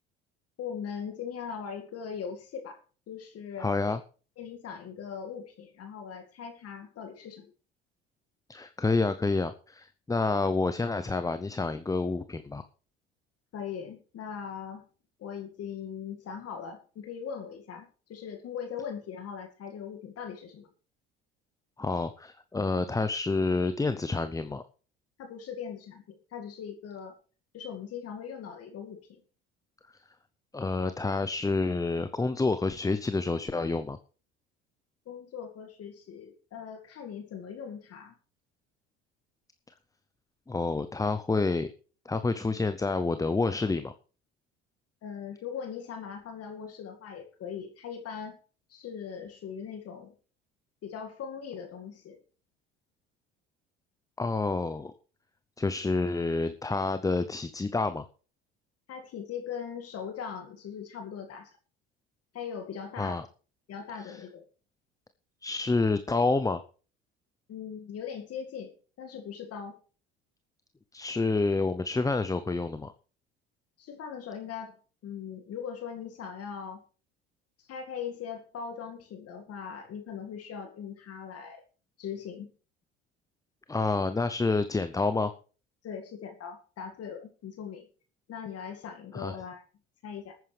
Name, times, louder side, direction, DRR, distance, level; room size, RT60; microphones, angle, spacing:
voice 1, 0.6-2.8 3.1-3.7 4.4-7.5 13.5-14.9 15.2-20.7 25.2-27.1 27.5-29.2 35.1-38.1 45.0-48.4 48.7-50.1 50.8-52.2 58.9-61.5 62.3-63.2 63.7-64.4 67.5-69.8 73.8-74.8 75.0-76.8 77.6-81.6 82.0-82.5 85.8-87.9 88.3-89.6 90.0-90.3, left 7 dB, 50° left, 5 dB, 2.1 m, -40 dB
voice 2, 3.6-4.0 8.5-12.6 21.8-24.6 29.9-30.0 30.5-34.0 40.5-41.7 42.0-43.9 54.2-54.9 55.6-58.1 63.0-63.3 64.0-64.2 65.4-66.6 70.9-72.9 83.7-85.3 89.1-89.4, left 3 dB, 10° left, 11 dB, 0.7 m, -28 dB
21.0 x 9.3 x 3.3 m, 0.38 s
hypercardioid pair, 70°, 31 cm